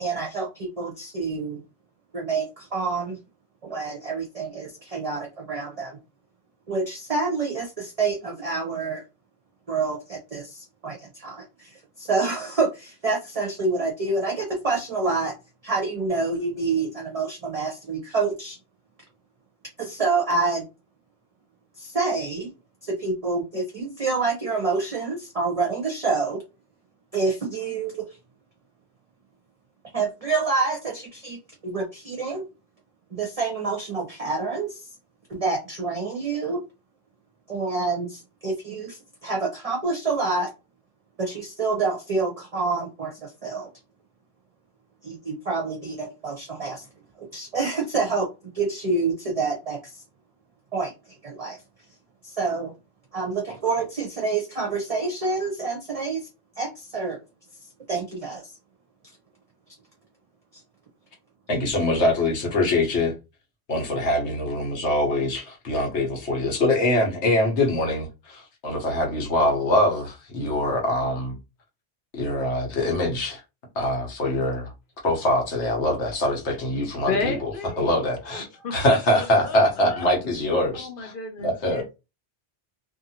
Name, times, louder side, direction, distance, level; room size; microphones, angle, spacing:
voice 1, 0.0-1.6 2.1-3.2 3.6-6.0 6.7-9.0 9.7-15.3 15.6-18.6 19.8-20.6 21.8-22.5 22.8-26.4 27.1-28.1 29.9-31.4 31.6-32.4 33.1-34.9 35.3-36.6 37.5-40.5 41.2-43.7 45.0-46.9 47.3-48.3 48.5-49.8 50.7-50.9 51.2-51.6 52.2-52.7 53.1-56.3 56.6-57.2 57.9-58.5 60.5-60.6, right 4 dB, 40° right, 0.7 m, -27 dB
voice 2, 61.5-63.1 63.7-71.3 72.1-73.4 73.7-74.7 75.0-77.5 77.8-81.1 81.4-81.8, left 1 dB, 75° left, 1.3 m, -23 dB
voice 3, 77.1-80.1 80.7-81.9, left 4 dB, 55° left, 0.7 m, -32 dB
2.7 x 2.6 x 2.7 m
omnidirectional pair, 1.2 m